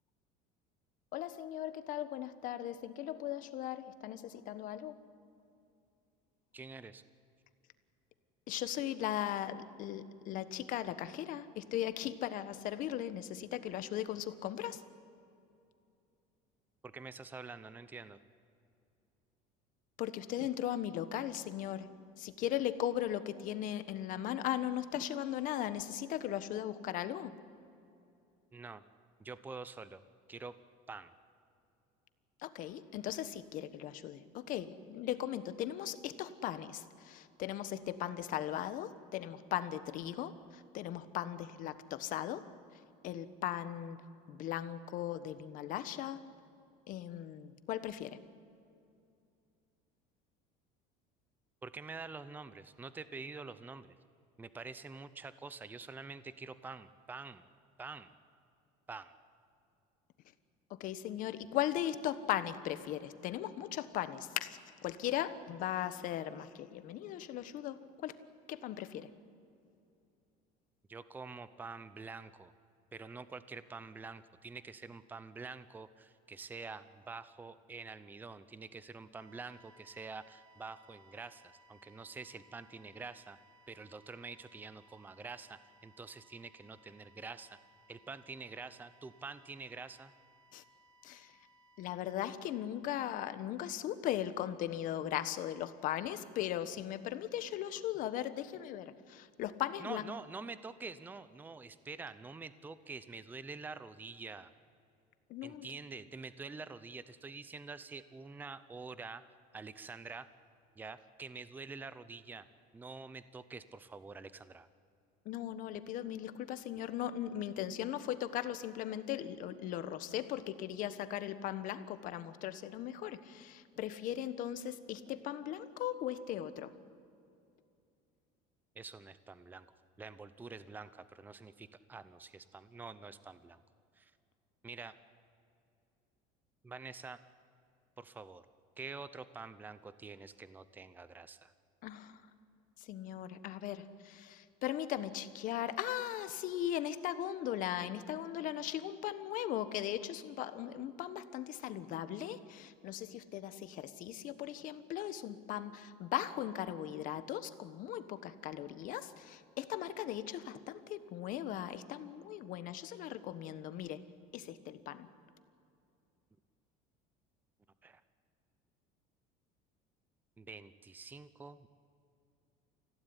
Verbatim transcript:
Hola señor, ¿qué tal? Buenas tardes. ¿En qué lo puedo ayudar? ¿Está necesitando algo? ¿Quién eres? Yo soy la, la chica, la cajera. Estoy aquí para servirle. ¿Necesita que lo ayude con sus compras? ¿Por qué me estás hablando? No entiendo. Porque usted entró a mi local, señor. Si quiere le cobro lo que tiene en la mano. Ah, no, no está llevando nada. ¿Necesita que lo ayude a buscar algo? No, yo puedo solo. Quiero pan. Ok, entonces sí quiere que lo ayude. Ok, le comento, tenemos estos panes. Tenemos este pan de salvado, tenemos pan de trigo, tenemos pan deslactosado, el pan blanco del Himalaya. Eh, ¿Cuál prefiere? ¿Por qué me das los nombres? No te he pedido los nombres. Me parece mucha cosa. Yo solamente quiero pan, pan, pan, pan. Ok, señor. ¿Y cuál de estos panes prefieres? Tenemos muchos panes. Cualquiera va a ser más que bienvenido, yo lo ayudo. ¿Cuál, ¿Qué pan prefiere? Yo como pan blanco, pero no cualquier pan blanco. Tiene que ser un pan blanco que sea bajo en almidón. Tiene que ser un pan blanco que sea bajo en grasas. Aunque no sé si el pan tiene grasa, pero el doctor me ha dicho que ya no coma grasa, entonces tiene que no tener grasa. El pan tiene grasa, tu pan tiene grasa. La verdad es que nunca, nunca supe el contenido graso de los panes, pero si me permite yo lo ayudo. A ver, déjeme ver. Los panes No, blancos... no, no me toques, no, no, espera, no me toques, me duele la rodilla. No. Entiende, te me duele la rodilla, te estoy diciendo hace una hora, Alexandra, ya, que me duele la rodilla. No me toques, por favor, Alexandra. No, no, le pido mil disculpas, señor. No, mi intención no fue tocarlo, simplemente lo, lo rocé porque quería sacar el pan blanco para mostrárselo mejor. ¿Prefiere entonces este pan blanco o este otro? Eso no es pan blanco. La envoltura es blanca, pero no significa... Ah, no, sí es pan... No, no es pan blanco. Mira, Vanessa, por favor, ¿qué otro pan blanco tienes que no tenga grasa? Ah, señor, a ver... Permítame chequear. Ah, sí, en esta góndola, en esta góndola nos llegó un pan nuevo, que de hecho es un pan, un pan bastante saludable. No sé si usted hace ejercicio, por ejemplo. Es un pan bajo en carbohidratos, con muy pocas calorías. Esta marca de hecho es bastante nueva, está muy buena. Yo se la recomiendo. Mire, es este el pan. veinticinco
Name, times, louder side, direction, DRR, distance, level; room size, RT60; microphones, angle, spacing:
voice 1, 1.1-4.9 8.5-14.8 20.0-21.9 22.2-27.3 32.4-42.4 43.0-44.0 44.3-46.2 46.9-48.2 60.8-68.2 68.5-69.1 90.5-90.6 91.0-91.3 91.8-100.1 105.3-105.7 115.2-126.7 141.8-142.1 142.8-164.0 164.3-165.1, left 12 dB, 50° left, 12 dB, 1.3 m, -38 dB
voice 2, 6.5-7.0 16.8-18.2 28.5-28.8 29.2-30.0 30.3-30.5 30.9-31.1 51.6-53.9 54.4-57.4 57.8-58.1 58.9-59.1 70.9-72.5 72.9-83.4 83.7-87.6 87.9-90.1 99.8-104.5 105.4-109.2 109.5-110.3 110.8-112.5 112.7-114.7 128.7-129.7 130.0-133.6 134.0-134.1 134.6-134.9 136.6-137.2 138.0-138.5 138.8-141.5 167.8-168.0 170.4-171.7, right 4 dB, 10° right, 14 dB, 0.7 m, -47 dB
sound 1, 79.2-92.4, right 1 dB, 70° right, 7.0 m, -65 dB
26.0 x 16.5 x 9.9 m, 2.6 s
cardioid pair, 145°, 17 cm